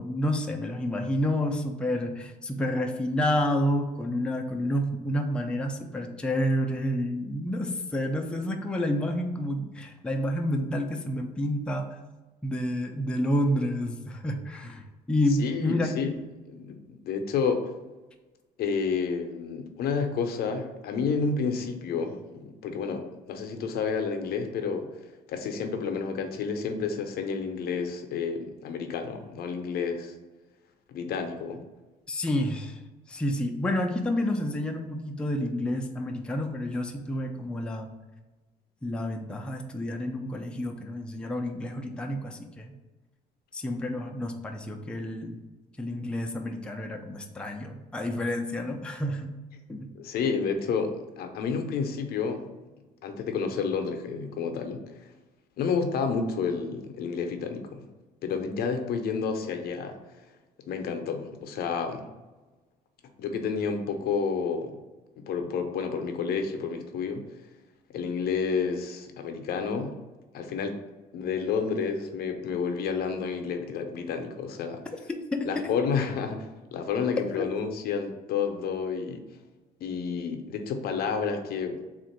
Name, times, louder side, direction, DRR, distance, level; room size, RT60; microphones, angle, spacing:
voice 1, 0.0-12.0 12.4-15.9 32.1-32.8 33.1-37.9 38.8-42.7 43.5-45.4 45.8-49.3 49.7-49.9 75.3-75.7 77.3-77.5, left 1 dB, 5° left, 2 dB, 0.4 m, -29 dB
voice 2, 15.4-16.2 16.5-17.7 18.6-24.9 25.3-30.1 30.9-31.6 49.9-52.5 53.0-55.1 55.6-57.9 58.2-60.0 60.7-62.1 63.2-64.8 65.2-67.2 67.9-70.0 70.3-70.7 71.1-74.8 75.4-79.2 79.8-81.8, left 5 dB, 65° left, 6 dB, 0.6 m, -30 dB
3.6 x 2.5 x 4.4 m, 1.2 s
cardioid pair, 110°, 17 cm